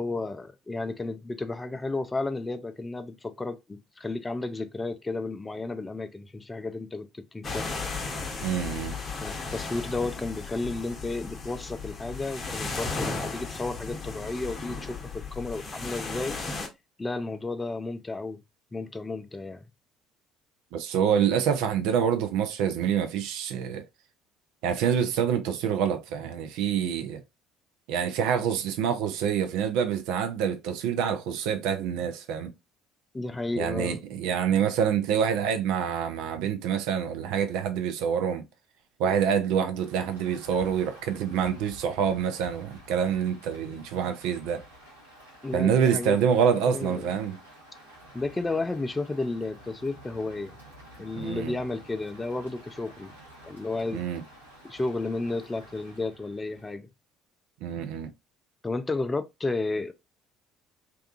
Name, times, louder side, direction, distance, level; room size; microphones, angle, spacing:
voice 1, 0.0-7.8 9.2-16.4 17.0-18.4 18.7-19.6 33.1-34.0 45.4-46.2 46.7-47.1 48.1-50.5 51.0-53.1 53.4-54.0 54.7-56.9 58.6-59.9, left 3 dB, 20° left, 0.4 m, -32 dB
sound 1, 7.4-16.7, left 4 dB, 35° left, 0.8 m, -35 dB
voice 2, 8.4-8.9 20.7-23.8 24.6-27.2 27.9-32.5 33.6-38.4 39.0-44.6 45.5-47.4 51.1-51.5 53.9-54.2 57.6-58.1, right 8 dB, 60° right, 0.4 m, -26 dB
Rain, 39.7-56.7, equal, 85° right, 0.8 m, -51 dB
2.6 x 2.3 x 2.4 m
figure-of-eight pair, 55°, 0 cm